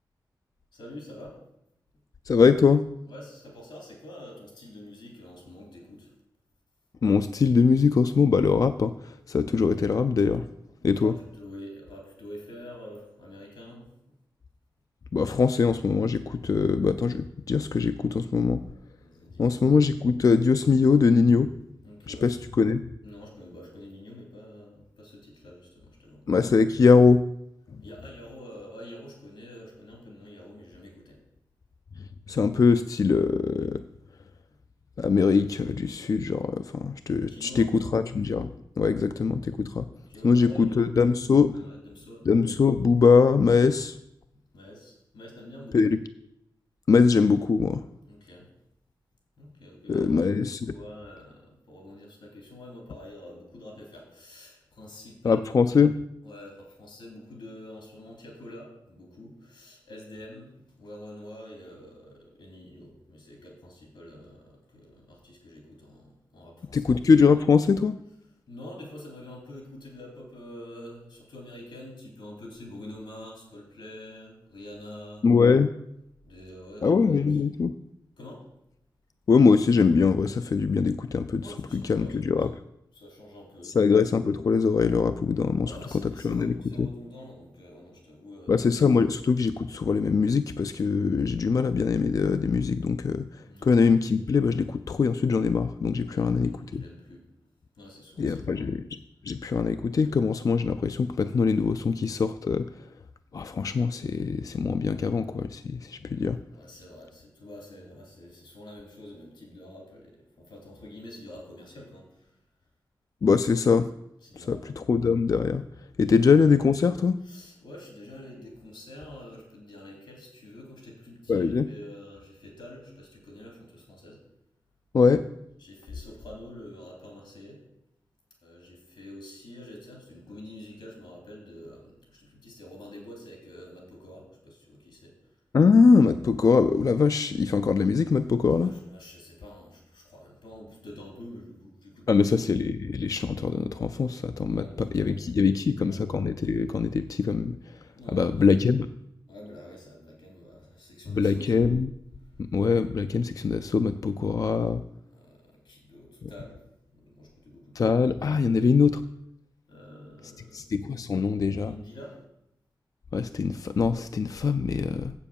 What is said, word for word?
Salut, ça va? Ça va et toi? Ouais, ce serait pour ça. C'est quoi euh, ton style de musique euh, en ce moment que t'écoutes? Mon style de musique en ce moment, bah le rap, hein. Ça a toujours été le rap d'ailleurs. Et Rap toi? plutôt, et- rap plutôt F R, euh, américain? Bah français en ce moment, j'écoute... euh, Bah attends, je vais te dire ce que j'écoute en ce moment. Vas-y, En dis-moi. ce moment, j'écoute euh, Dios Mio de Nino. Ok. Je sais pas si tu connais. Non, je connais, bah, je connais Nino, mais pas, pas ce titre-là, justement, je t'avoue. Bah c'est avec Yaro. Ya- ah, Yaro, euh, ouais, Yaro, je connais, euh, je connais un peu de nom, Yaro, mais j'ai jamais écouté. C'est un peu style euh, Amérique euh, du Sud, genre... euh, Enfin, je te, tu Latino un peu? t'écouteras, tu me diras. Ouais, exactement, t'écouteras. Ok, Sinon, ouais, ouais, j'écoute euh, Damso, ouais, Damso, ok. Damso, Booba, Maes. Maes, Maes, t'aimes bien Booba? P L K. Maes, j'aime beaucoup, moi. Ok, ok, ok. Ouais, Euh, moi, Maes. tu vois, euh, pour rebondir sur ta question, ouais, moi pareil, euh, beaucoup de rap F R. Rap Principalement, français? ouais, rap français, beaucoup de, en ce moment, Tiakola, beaucoup. S D M, One et, euh, et Ninho. Mais c'est les quatre principales euh, que- artistes que j'écoute en, en rap français. T'écoutes que du rap français, toi? Non, des fois ça m'arrive un peu écouter de la pop, euh, surtout américaine, type un peu de ces Bruno Mars, Coldplay, Rihanna, Ouais. des, euh, ouais, Ah des ouais, gros. Rihanna et tout. Comment? Ouais, moi aussi j'aime bien. Ouais, ça fait du bien d'écouter un peu de Ouais, son ça, plus ça calme que change. du rap. Ça change un peu. Ça agresse un peu trop les oreilles, le rap, au bout d'un moment, Ouais, surtout quand t'as c'est plus c'est rien à re- c'est écouter. redondant, donc euh, non, je t'avoue. Bah, euh, c'est ça, moi, surtout que j'écoute souvent les mêmes musiques parce que j'ai du mal à bien aimer de- des musiques. Donc, euh, quand il y en a une qui me plaît, bah, je l'écoute trop et ensuite j'en ai marre. Donc, j'ai plus rien à écouter. Qu'il aime plus. Ouais, c'est souvent Et ça. après, j'ai j'ai plus rien à écouter. Comme en ce moment, j'ai l'impression que maintenant, les nouveaux sons qui sortent, euh, bah, franchement, c'est c'est moins bien qu'avant, quoi, si, si je puis dire. Ouais, c'est vrai, c'est tout, ouais, c'est ouais, c'est- c'est souvent la même chose, le même type de rap. les- En fait, entre guillemets, c'est du rap commercial, quoi. Bah, c'est ça. C'est du Ça a rap. plus trop d'âme derrière. Et t'es déjà allé à des concerts, toi? Ouais, je suis déjà allé à des concerts, euh, je peux te dire lesquels si tu veux. Quand j'étais plus petit, j'ai fait, Vas-y. euh, j'ai fait Tal, je sais pas si tu connais la chanteuse française. Ouais. J'ai fait Soprano, le rappeur marseillais. Euh, j'ai fait aussi, euh, j'ai- tiens, c'est une comédie musicale, je me rappelle de. euh, quand j'étais plus petit, c'était Robin des Bois, c'est avec euh, Matt Pokora, je sais pas si tu vois qui c'est. Ah, Matt Pokora, bah, oh la vache, il fait encore de la musique, Matt Pokora, là? Ouais, je, bah, je sais pas, hein, je, je crois même pas, ou peut-être un peu, mais j'écoute j'écoute Ah, mais ça, plus. c'est les, les chanteurs de notre enfance. Ça. Attends, Ouais, Matt Pa- il y avait qui, il y avait qui comme ça quand on était, quand on était petit comme... Ah bah, euh, Black M. ouais, bah, là, ouais, ça, Black M, bah, section d'assaut, Black ça. M. Ouais, Black M, Section d'Assaut, Matt Pokora, Euh, qui d'autre? Tal. Moi, j'écoutais beaucoup de Tal. Tal. Ah, il y en avait une autre. C'était Euh, c'était quoi son nom déjà? Indila? Ouais, c'était une femme. Non, c'était une femme, mais... euh,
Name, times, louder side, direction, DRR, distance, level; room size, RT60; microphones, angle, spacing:
voice 1, 0.7-1.4 3.1-6.1 10.8-14.2 19.0-19.6 21.8-22.3 23.0-26.2 27.8-31.2 34.5-34.6 37.1-37.9 38.8-39.1 39.9-41.1 41.5-42.3 44.5-45.9 48.0-48.5 49.4-50.3 50.7-55.8 56.2-66.9 68.5-75.3 76.2-77.0 77.3-77.4 78.2-78.5 81.4-82.5 82.9-83.9 85.6-88.6 93.5-93.7 96.0-97.3 97.8-98.7 106.2-112.3 114.2-114.6 116.0-116.2 117.2-124.2 125.6-127.6 128.4-135.1 138.6-142.4 144.5-146.0 147.9-148.7 149.3-151.7 155.1-156.6 156.9-157.9 158.5-158.6 159.7-160.6 161.7-162.2, left 1 dB, 90° left, 0 dB, 3.6 m, -46 dB
voice 2, 2.3-2.8 7.0-10.5 10.8-11.1 15.1-18.6 19.4-21.5 22.1-22.9 26.3-27.3 27.7-27.8 32.3-33.8 35.0-39.9 40.2-41.6 42.3-44.0 45.7-46.0 46.9-47.8 49.9-50.7 55.2-55.9 66.7-68.0 75.2-75.7 76.8-77.7 79.3-81.4 81.8-82.5 83.6-85.8 86.0-86.9 88.5-96.8 98.2-99.0 99.2-102.7 103.3-106.4 113.2-113.9 114.4-115.6 116.0-117.2 121.3-121.7 124.9-125.2 135.5-138.7 142.1-147.8 148.1-148.9 151.2-151.9 152.4-154.8 157.8-159.0 160.5-161.7 163.1-165.1, left 5 dB, 45° left, 11 dB, 0.4 m, -22 dB
8.1 x 6.9 x 7.1 m, 0.81 s
wide cardioid pair, 130°, 8 cm